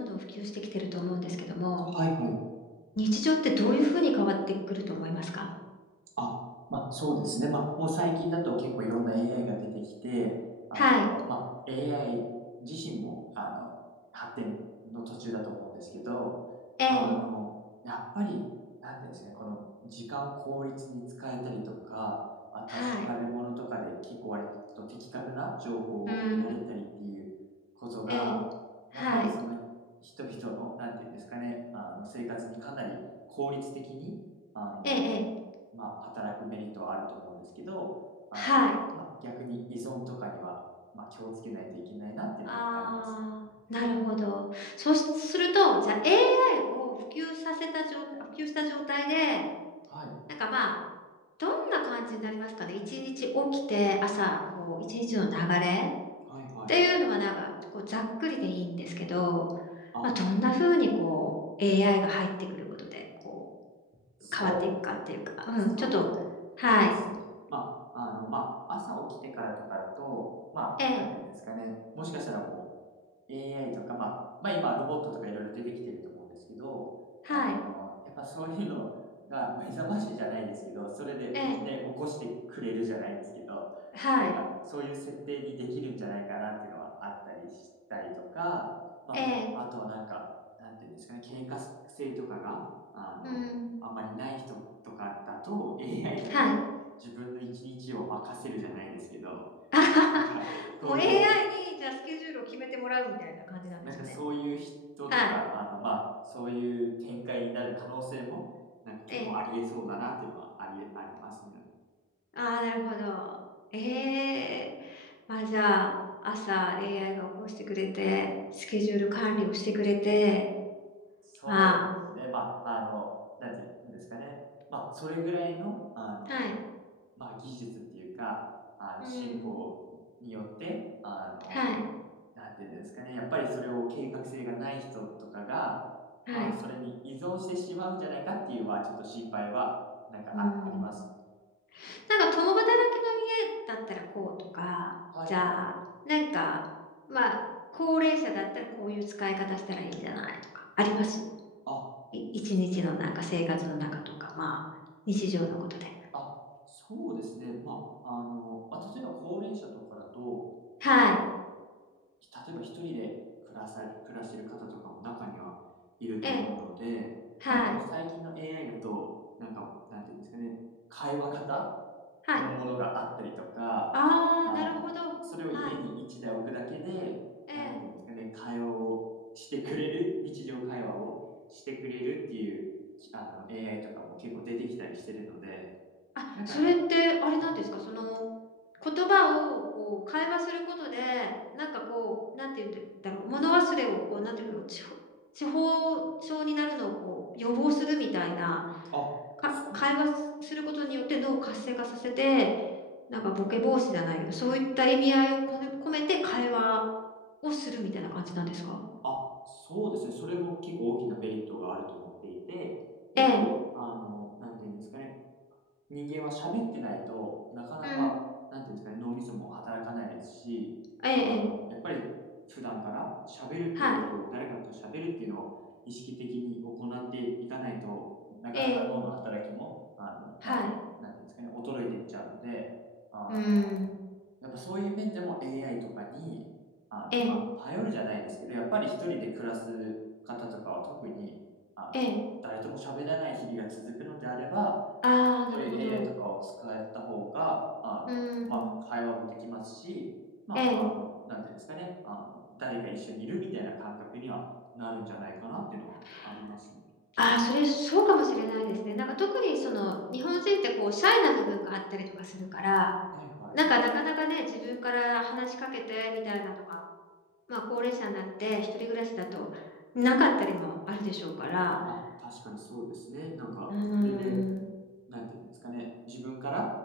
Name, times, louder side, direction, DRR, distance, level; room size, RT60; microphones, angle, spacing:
voice 1, 0.0-1.9 3.0-4.4 4.7-5.5 10.8-11.1 16.8-17.2 22.7-23.1 26.1-26.4 28.1-28.4 28.9-29.3 34.8-35.2 38.3-38.7 42.4-43.4 43.7-48.0 48.4-49.4 50.4-50.7 51.4-55.9 56.7-59.5 60.2-62.3 62.6-62.7 62.9-63.4 64.3-65.2 65.5-66.0 66.6-66.9 70.8-71.0 77.2-77.6 81.3-81.6 83.9-84.3 89.1-89.5 93.2-93.7 96.3-96.5 99.7-104.2 105.1-105.3 109.1-109.3 112.4-113.3 113.7-115.9 116.2-120.5 121.5-121.9 126.3-126.5 129.0-129.6 131.5-131.8 136.3-136.5 140.3-140.8 141.7-144.9 145.3-145.7 146.0-146.6 147.1-147.4 147.7-151.2 152.4-154.6 155.1-155.9 160.8-161.2 166.2-166.5 167.4-167.8 172.2-172.4 173.9-175.2 175.5-175.7 177.5-177.8 186.2-188.2 188.8-194.9 195.4-198.6 199.4-200.1 200.4-202.6 203.1-206.8 207.4-208.8 213.2-213.4 217.8-218.2 221.0-221.5 223.8-224.0 228.5-228.9 230.4-230.7 233.3-233.9 237.1-237.4 241.9-242.2 245.0-246.0 248.1-248.7 250.5-250.9 256.1-256.4 257.2-262.9 263.5-266.8 267.5-269.7 269.9-271.8 273.7-274.6, left 2 dB, 45° left, 3 dB, 0.5 m, -28 dB
voice 2, 1.9-2.4 6.2-6.3 6.7-10.3 10.7-11.4 11.7-12.2 12.6-13.7 14.1-14.6 14.8-16.4 16.9-17.5 17.8-18.4 18.8-22.2 22.5-24.4 24.8-27.2 27.8-28.4 28.9-29.6 30.0-33.0 33.3-34.1 34.5-35.0 35.7-37.9 38.3-38.6 38.9-40.5 40.9-43.0 49.9-50.1 56.3-56.7 59.9-60.1 64.2-64.7 65.8-66.1 66.8-66.9 67.5-67.6 67.9-70.3 70.5-72.6 73.3-74.1 74.4-76.9 77.3-77.9 78.2-78.9 79.3-83.6 84.2-84.4 84.7-88.6 89.1-89.2 89.5-90.2 90.6-91.7 92.0-92.6 92.9-93.4 93.8-94.6 95.0-96.5 97.0-99.4 100.1-100.4 100.8-101.2 103.8-104.7 105.0-106.0 106.3-108.4 108.8-111.6 121.4-121.7 122.1-123.1 123.4-124.3 124.7-126.4 127.2-127.7 127.9-128.4 128.8-129.7 130.2-130.8 131.0-131.6 132.4-135.7 136.3-139.7 140.1-140.9 145.1-145.5 151.7-151.8 156.1-156.3 156.7-157.8 158.0-159.6 159.9-160.4 160.9-161.2 162.3-163.1 163.5-165.5 166.0-167.1 167.5-169.1 169.4-170.5 170.9-171.6 172.3-173.9 174.4-174.9 175.2-177.1 177.5-179.0 179.4-181.1 181.5-182.6 183.0-185.7 186.3-186.6 187.4-187.5 198.9-199.1 199.7-199.8 209.0-209.2 209.5-212.7 213.3-213.5 213.7-215.1 215.9-218.1 218.5-220.7 221.1-222.0 222.5-225.5 225.8-228.1 228.4-229.7 230.0-230.6 231.0-232.7 233.1-233.8 234.4-236.4 236.9-239.9 240.3-241.3 241.8-242.2 242.4-244.7 245.5-247.6 247.8-248.1 248.4-250.1 250.5-254.4 254.7-256.0 256.2-256.8 263.1-263.6 271.8-273.7 274.0-274.4 275.1-276.7, right 1 dB, 80° right, -1 dB, 0.8 m, -36 dB
5.0 x 2.2 x 3.0 m, 1.4 s
head